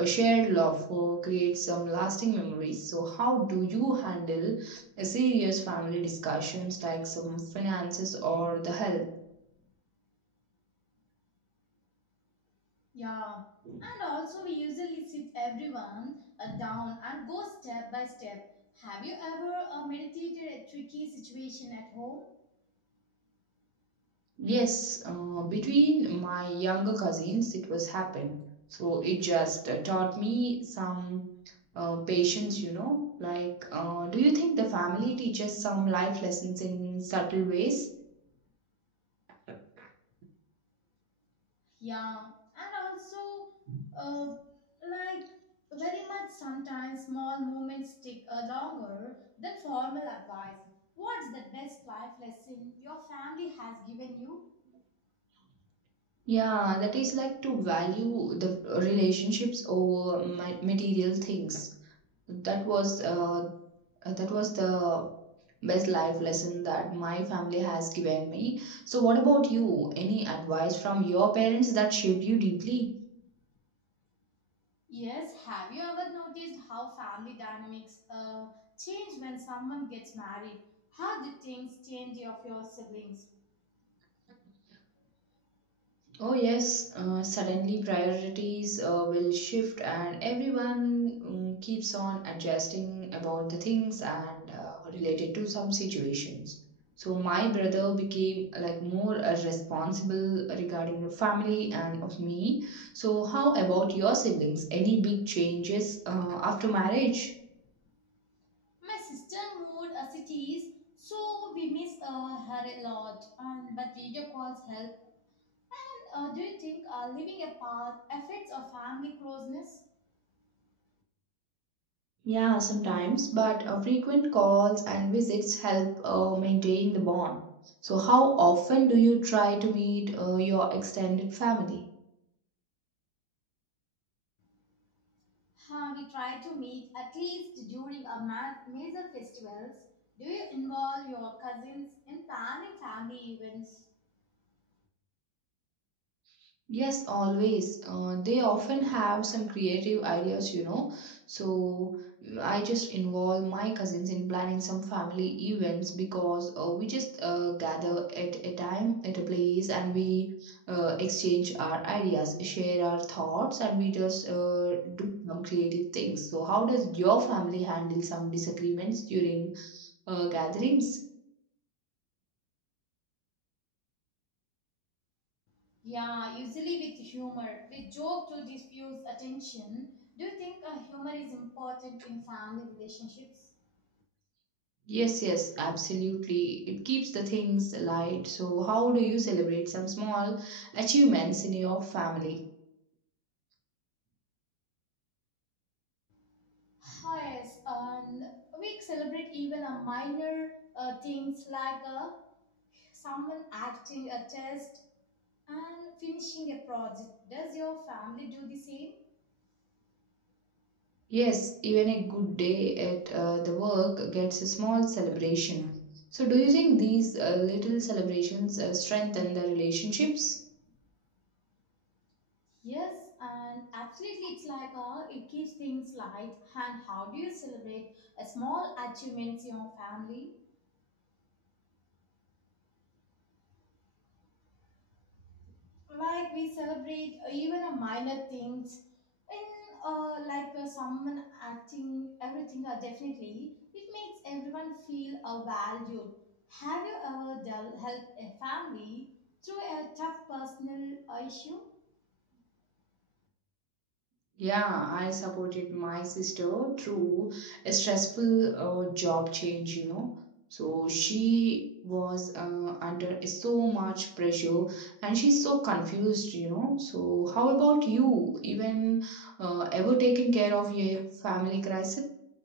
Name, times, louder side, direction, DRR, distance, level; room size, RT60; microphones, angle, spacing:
voice 1, 0.0-9.1 13.7-13.8 16.5-16.6 24.4-28.4 28.7-31.3 31.7-37.9 39.8-39.9 43.7-43.8 56.3-61.7 62.3-63.5 64.0-65.1 65.6-72.9 86.2-96.6 97.0-107.3 122.2-127.4 127.8-131.8 146.7-152.0 152.2-171.0 184.9-192.4 211.1-215.8 216.1-220.4 254.4-260.1 260.5-272.0, right 4 dB, 65° right, 1 dB, 1.1 m, -29 dB
voice 2, 12.9-13.4 13.8-18.4 18.7-22.2 41.8-43.4 43.9-44.3 44.8-45.2 45.7-50.6 51.0-54.4 57.9-58.0 60.3-60.6 74.9-78.5 78.8-80.6 80.9-83.2 108.8-110.7 111.0-114.9 115.7-119.8 135.6-139.7 140.2-143.8 175.8-179.8 180.2-183.5 196.8-202.1 202.7-204.7 205.5-209.0 222.6-230.3 235.9-238.8 239.3-243.5 243.7-246.1 246.5-249.1 249.4-251.6, left 2 dB, 85° left, 0 dB, 0.7 m, -39 dB
3.8 x 3.8 x 2.7 m, 0.79 s
omnidirectional pair, 2.1 m